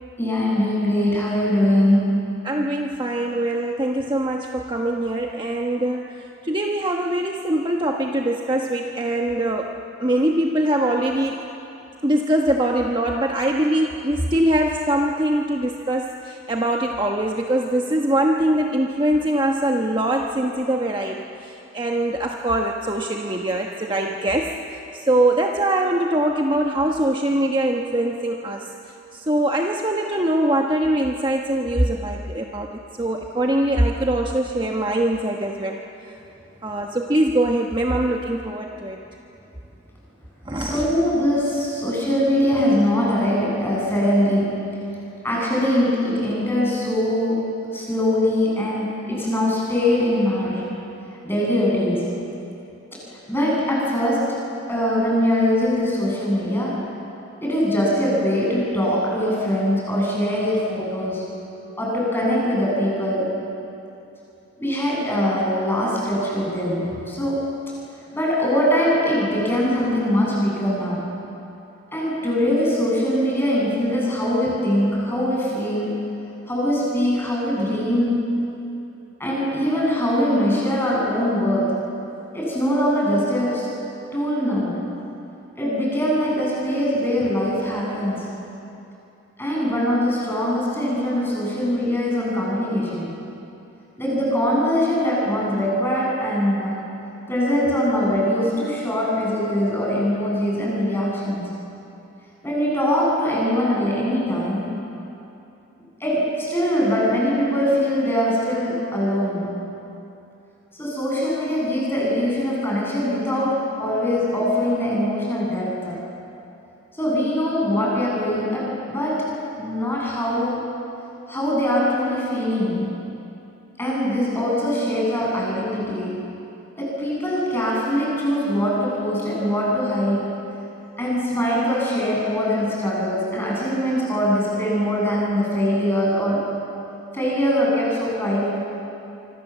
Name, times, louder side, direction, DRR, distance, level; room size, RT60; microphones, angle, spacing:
voice 1, 0.2-2.4 40.5-44.8 45.2-50.6 51.2-52.2 52.9-56.9 57.4-61.3 61.8-63.3 64.6-67.5 68.1-71.1 71.9-76.2 76.5-78.4 79.2-81.8 82.3-83.8 84.1-84.9 85.6-88.4 89.4-93.2 94.0-96.9 97.3-101.5 102.4-104.8 106.0-109.6 110.8-116.0 116.9-120.6 121.3-122.9 123.8-126.2 126.8-130.4 131.0-136.5 137.1-138.5, equal, 10° left, -4 dB, 7.9 m, -22 dB
voice 2, 2.4-9.7 10.0-11.4 12.0-28.6 29.1-35.8 36.6-39.0 40.4-40.8, right 1 dB, 25° right, 1 dB, 1.2 m, -22 dB
26.0 x 25.5 x 7.5 m, 2.8 s
head